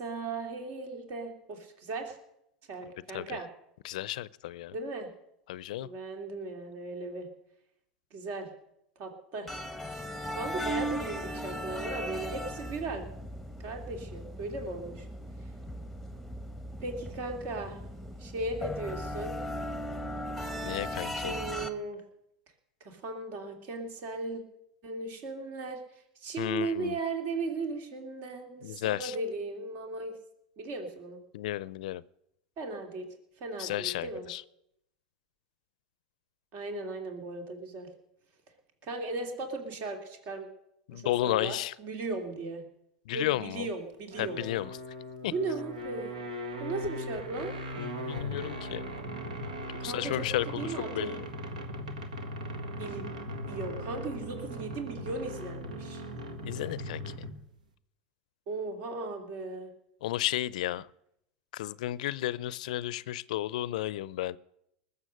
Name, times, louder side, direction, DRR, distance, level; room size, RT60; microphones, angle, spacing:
voice 1, 0.0-2.2 2.7-3.5 4.7-5.1 5.8-7.3 8.1-8.5 9.0-9.5 10.3-13.0 13.6-15.1 16.8-17.8 18.2-19.4 21.2-22.1 22.8-24.4 24.8-25.8 26.2-30.2 30.6-31.2 32.6-33.1 33.4-34.3 36.5-37.9 38.8-40.5 40.9-42.6 43.1-44.4 45.3-46.2 46.6-47.5 49.8-50.3 50.6-51.2 52.8-53.0 53.5-56.0 58.5-59.7, right 3 dB, 55° right, 4 dB, 2.7 m, -37 dB
voice 2, 3.8-4.7 5.5-5.9 20.6-21.4 26.4-26.9 28.6-29.2 31.3-32.0 33.6-34.4 40.9-41.7 43.1-43.7 44.2-44.7 45.2-45.3 47.8-48.9 49.8-51.2 56.4-57.0 60.0-60.9 61.5-64.4, left 15 dB, 70° left, 21 dB, 0.5 m, -33 dB
sound 1, 9.5-21.7, equal, ahead, 1.2 m, -37 dB
sound 2, 44.1-57.5, equal, 85° right, 1.7 m, -39 dB
20.0 x 7.1 x 6.6 m, 0.79 s
hypercardioid pair, 95°, 4 cm